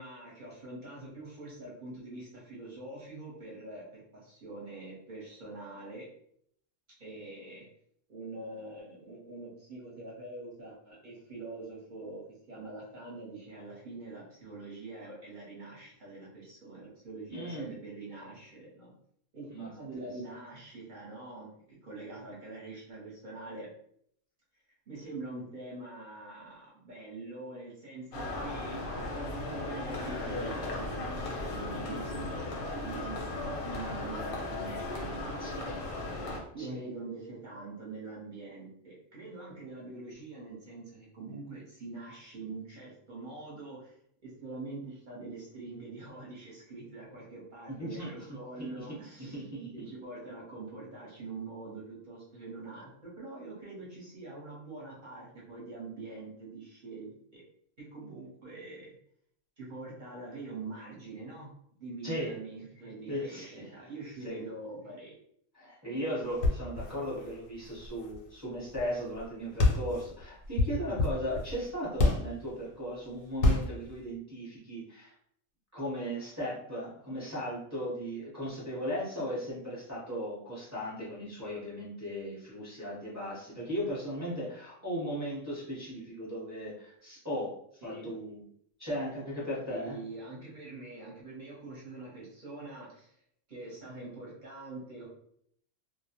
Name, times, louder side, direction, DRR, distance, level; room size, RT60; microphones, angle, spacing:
voice 1, 0.0-6.1 7.0-7.6 8.1-18.9 19.3-23.7 24.9-35.4 35.6-36.1 36.5-44.0 44.2-49.5 49.7-57.4 57.9-58.9 59.6-61.5 61.8-65.1 87.8-88.1 89.7-93.1 93.5-95.1, right 3 dB, 45° right, -5 dB, 0.8 m, -44 dB
voice 2, 17.3-17.7 19.5-19.7 35.4-35.7 36.6-36.7 47.7-49.9 62.0-62.4 63.1-63.7 64.2-64.4 65.5-75.1 75.7-88.4 88.8-90.0, equal, 15° right, -8 dB, 0.7 m, -37 dB
sound 1, 28.1-36.4, left 2 dB, 60° left, 0.6 m, -36 dB
sound 2, 66.3-68.9 69.1-69.3 69.6-72.4 73.4-73.9, left 2 dB, 90° left, 1.0 m, -29 dB
2.2 x 2.1 x 2.8 m, 0.67 s
omnidirectional pair, 1.3 m